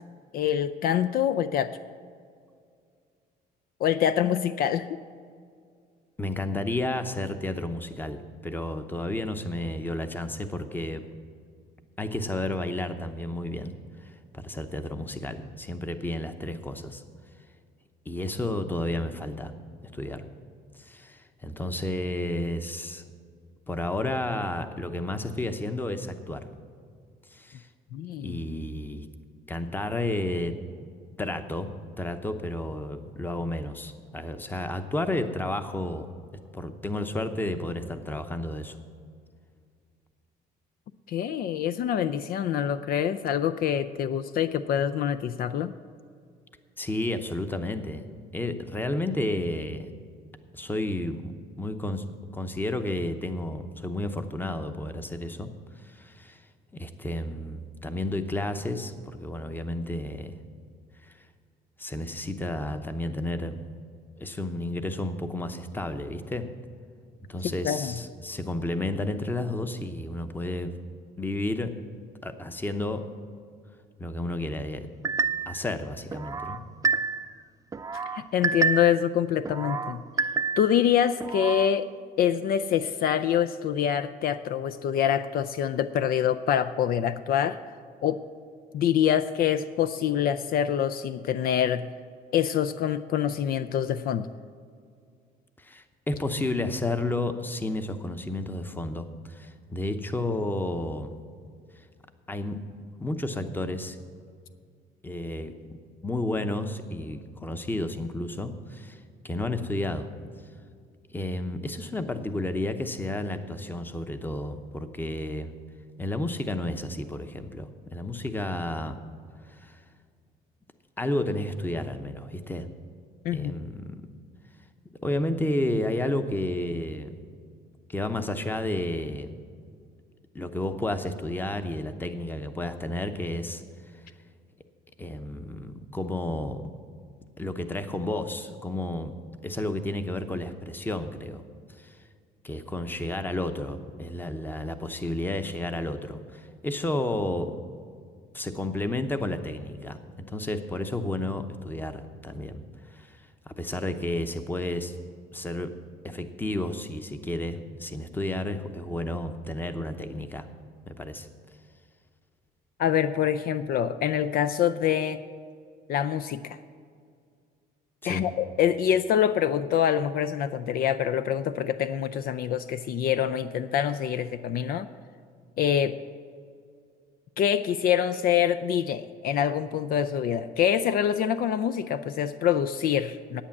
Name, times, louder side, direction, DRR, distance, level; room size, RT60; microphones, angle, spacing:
voice 1, 0.3-1.8 3.8-4.9 27.9-28.4 41.1-45.7 67.4-68.0 77.9-80.0 80.6-81.9 82.2-87.6 88.0-88.2 88.7-91.9 92.3-94.3 123.2-123.5 162.8-165.2 165.9-166.6 168.0-174.9 175.6-176.0 177.4-183.4, left 9 dB, 60° left, 11 dB, 0.4 m, -25 dB
voice 2, 6.2-11.0 12.0-13.7 14.0-17.0 18.1-19.5 19.9-20.2 20.7-23.0 23.7-26.5 27.3-27.7 28.2-29.1 29.5-30.5 31.2-31.7 32.0-36.1 36.5-38.8 46.8-49.9 50.5-55.5 55.8-56.4 56.7-60.4 61.0-61.1 61.8-63.7 64.2-66.5 67.3-70.7 71.2-71.7 72.2-73.1 74.0-74.9 75.5-76.6 95.6-101.2 102.3-102.6 103.0-104.0 105.0-105.5 106.0-109.0 109.2-110.1 111.1-115.5 116.0-119.0 119.5-119.8 121.0-122.7 123.3-124.0 125.0-127.2 127.9-129.3 130.3-133.6 135.0-136.6 137.4-139.1 139.4-141.4 141.7-142.0 142.4-147.6 148.3-152.6 152.9-154.9 155.3-155.7 156.0-160.5 160.9-161.3 168.0-168.3, left 1 dB, 10° left, 9 dB, 0.8 m, -31 dB
sound 1, 75.0-75.6 76.1-77.3 77.7-79.0 79.5-80.8 81.2-81.7, right 5 dB, 20° right, 0.4 m, -28 dB
10.0 x 8.5 x 7.2 m, 2.2 s
cardioid pair, 110°, 17 cm